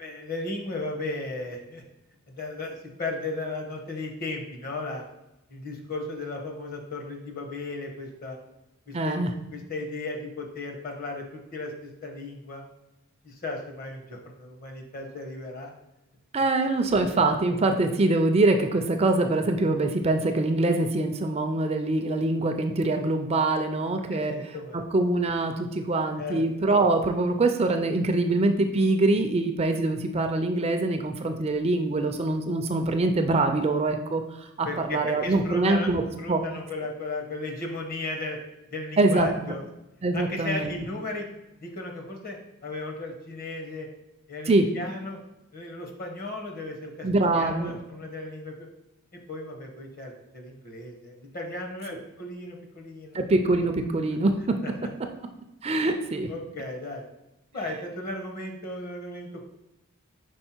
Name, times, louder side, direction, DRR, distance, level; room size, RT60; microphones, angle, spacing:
voice 1, 0.0-1.8 2.3-5.0 5.5-8.4 8.9-9.2 9.5-12.6 13.2-15.7 16.6-16.7 24.1-24.8 26.2-26.4 34.6-35.9 36.2-38.4 38.7-39.6 40.1-41.3 41.6-43.9 44.3-45.2 45.5-48.7 49.3-53.2 54.6-54.7 56.3-57.0 57.5-59.5, left 2 dB, 45° left, 2 dB, 1.0 m, -35 dB
voice 2, 8.9-9.3 16.3-24.3 24.9-36.0 36.3-36.4 39.0-39.3 40.0-40.8 44.5-44.6 47.0-47.8 51.9-52.0 53.1-54.6 55.6-56.3, right 2 dB, 30° right, 6 dB, 0.4 m, -24 dB
5.4 x 4.2 x 4.4 m, 0.94 s
head